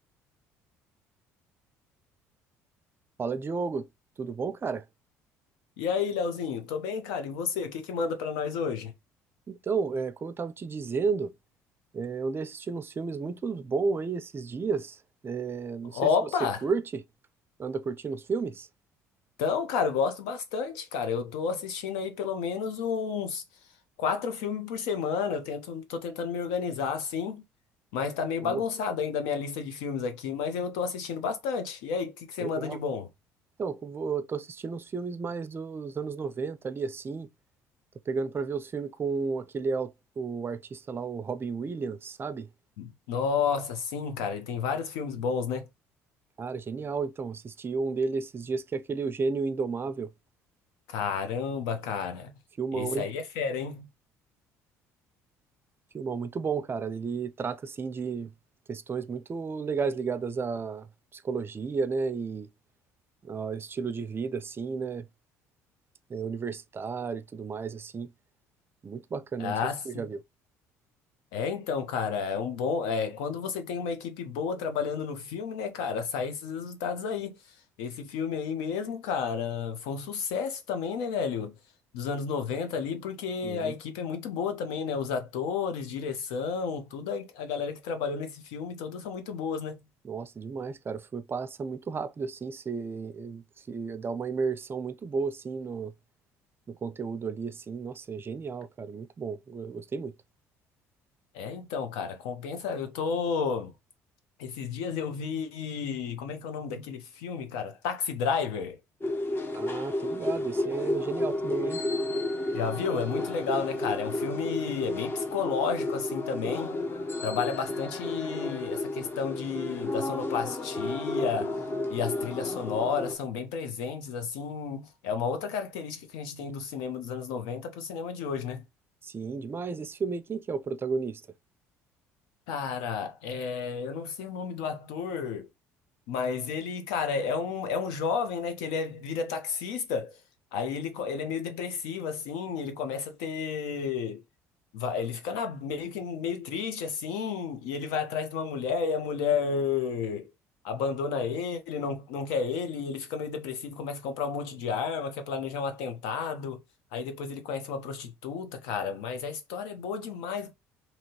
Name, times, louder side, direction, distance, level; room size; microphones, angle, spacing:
voice 1, 3.2-3.9 4.2-4.8 9.5-11.3 11.9-16.0 16.4-17.0 17.6-18.7 28.4-28.6 32.4-32.8 33.6-37.3 38.1-42.5 46.4-50.1 52.6-53.1 55.9-58.3 58.7-62.5 63.2-65.1 66.1-68.1 68.8-69.6 69.9-70.2 83.4-83.8 90.0-95.9 96.7-100.1 109.5-111.8 129.0-131.2, right 5 dB, 30° right, 0.4 m, -33 dB
voice 2, 5.8-8.9 15.9-16.6 19.4-23.4 24.0-27.4 27.9-33.1 42.8-45.7 50.9-52.3 52.7-53.9 69.4-70.1 71.3-77.4 77.8-81.6 81.9-89.8 101.3-103.7 104.4-108.8 112.5-116.8 117.2-121.6 121.9-128.6 132.5-135.5 136.1-140.2 140.5-144.2 144.7-150.3 150.6-156.6 156.9-160.5, left 6 dB, 75° left, 0.6 m, -31 dB
sound 1, 109.0-123.1, left 2 dB, 30° left, 0.8 m, -32 dB
2.8 x 2.7 x 2.9 m
hypercardioid pair, 65°, 7 cm